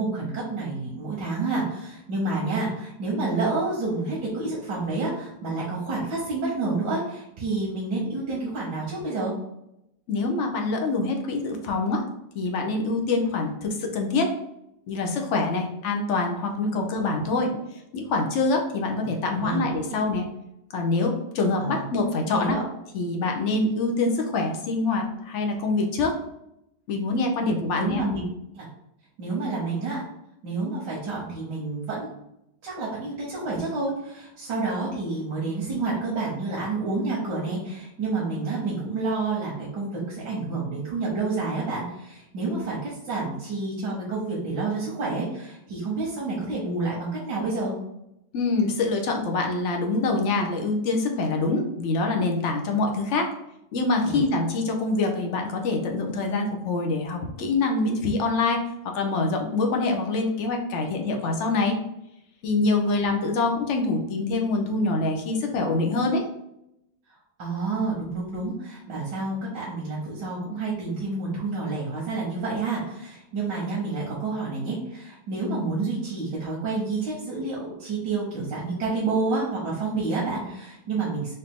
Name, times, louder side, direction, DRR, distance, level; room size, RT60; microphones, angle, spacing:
voice 1, 0.0-9.3 16.7-17.3 19.0-19.6 19.9-20.0 21.6-21.8 22.3-22.6 27.7-28.2 28.5-28.7 29.2-30.0 30.4-32.1 32.6-47.7 54.0-54.2 61.2-61.3 67.4-81.3, right 3 dB, 85° right, -5 dB, 1.6 m, -29 dB
voice 2, 10.1-12.0 12.3-14.3 14.9-17.5 17.9-20.2 20.7-22.6 22.9-26.1 26.9-28.0 48.3-53.3 53.7-58.6 58.9-61.7 62.4-66.2, left 3 dB, 60° left, 2 dB, 0.8 m, -25 dB
4.3 x 2.6 x 3.5 m, 0.82 s
omnidirectional pair, 1.8 m